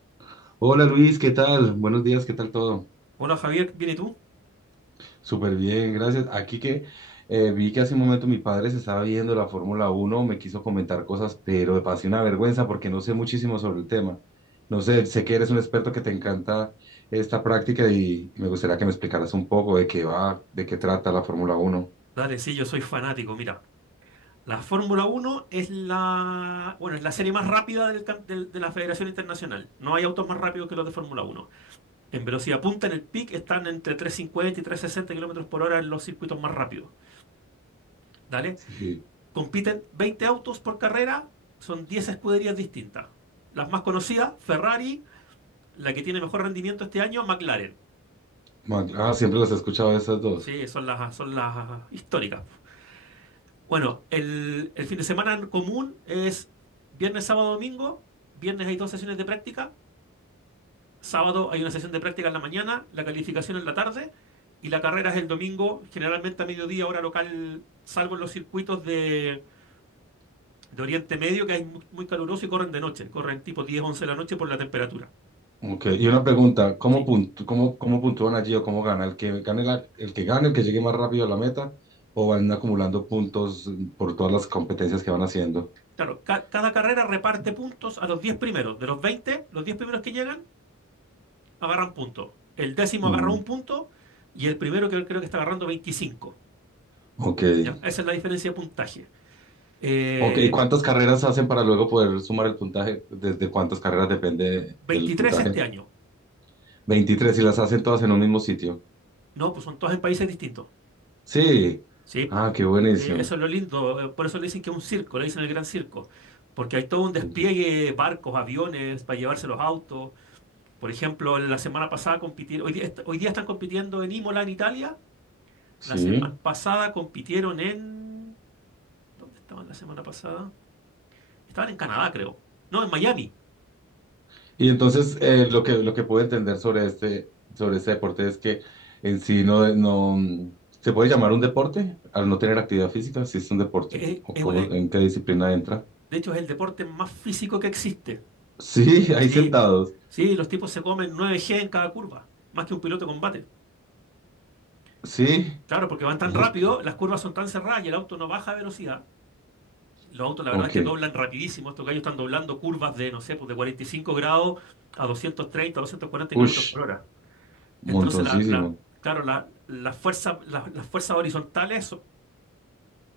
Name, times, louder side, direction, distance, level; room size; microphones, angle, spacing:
voice 1, 0.6-2.8 5.0-14.2 14.7-21.8 38.8-39.0 48.7-50.5 75.6-81.7 82.2-85.7 93.0-93.4 97.2-97.8 100.2-105.5 106.9-108.8 111.3-111.8 112.3-113.3 117.2-117.3 125.8-126.3 134.6-137.2 137.6-140.5 140.8-143.9 144.4-145.8 148.6-149.8 155.0-155.6 156.3-156.4 160.5-160.9 166.3-166.7 167.8-168.7, right 2 dB, 15° right, 0.4 m, -22 dB
voice 2, 3.2-4.1 22.2-23.6 24.5-31.8 32.1-36.9 38.3-38.9 39.3-41.2 41.6-43.1 43.5-45.0 45.8-47.7 50.5-52.4 52.7-53.1 53.7-56.4 56.9-57.9 58.4-59.7 61.0-64.1 64.6-67.6 67.9-69.4 70.8-75.0 76.9-77.0 86.0-90.4 91.6-92.3 92.6-93.8 94.3-96.3 97.6-99.0 99.8-100.5 104.9-105.8 109.4-110.6 112.1-112.3 113.0-120.1 120.8-124.9 125.9-126.1 126.4-128.3 129.2-130.5 131.5-132.3 132.7-133.3 143.9-144.7 146.1-148.2 149.3-149.5 150.2-152.2 152.5-153.4 155.7-159.0 160.1-167.0 167.9-168.6 169.0-171.9, right 3 dB, 75° right, 0.5 m, -27 dB
2.3 x 2.1 x 2.8 m
head